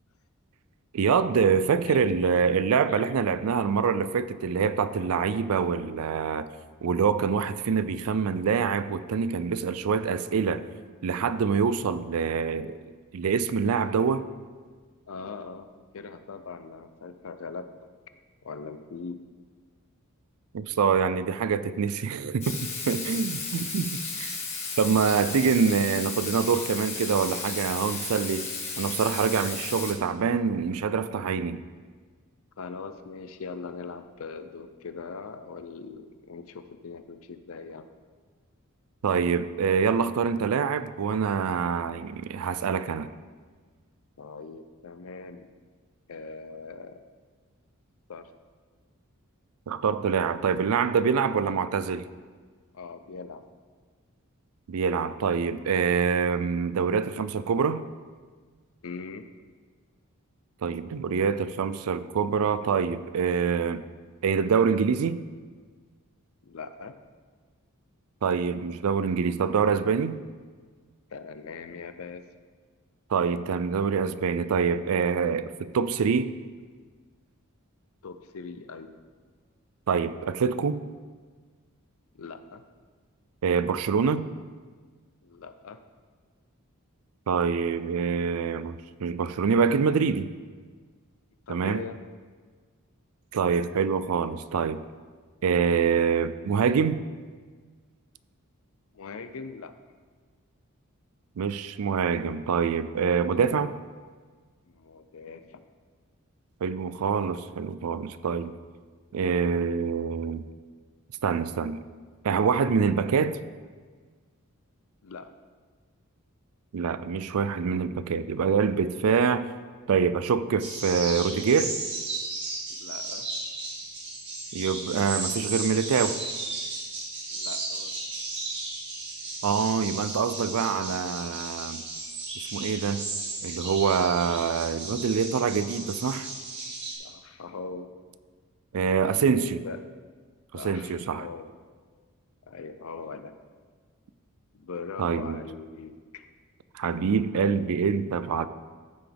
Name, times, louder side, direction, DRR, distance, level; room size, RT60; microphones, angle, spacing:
voice 1, 0.9-6.5 6.8-10.6 11.0-12.7 13.1-14.3 20.5-24.4 24.8-28.5 28.8-31.6 39.0-43.1 49.7-52.0 54.7-57.8 60.6-63.8 64.2-65.2 68.2-70.2 73.1-76.3 79.9-80.8 83.4-84.3 87.3-90.3 91.5-91.8 93.3-94.8 95.4-97.0 101.4-103.7 106.6-108.6 109.1-110.5 111.2-111.8 112.2-113.4 116.7-119.5 119.9-121.8 124.5-126.2 129.4-131.8 132.4-133.1 133.4-136.3 138.7-139.6 140.6-141.2 145.0-145.4 146.7-148.5, right 6 dB, 80° right, 14 dB, 0.4 m, -25 dB
voice 2, 1.9-2.3 2.9-3.1 15.1-15.7 15.9-17.7 18.4-19.2 25.4-25.5 32.6-37.9 44.2-45.5 46.1-47.0 48.1-48.3 52.7-53.4 58.8-59.3 66.4-67.0 71.1-72.3 78.0-78.9 82.1-82.6 85.2-85.8 91.5-92.0 98.9-99.7 104.7-105.6 115.0-115.3 122.7-123.3 127.3-128.0 137.0-137.9 139.3-139.8 140.5-141.5 142.5-143.4 144.5-146.3, left 4 dB, 65° left, 10 dB, 0.6 m, -40 dB
Water tap faucet / Sink (filling or washing), 22.4-29.9, left 4 dB, 30° left, 1.4 m, -34 dB
sound 1, 120.6-136.9, right 3 dB, 55° right, 2.4 m, -35 dB
14.0 x 6.0 x 3.5 m, 1.5 s
head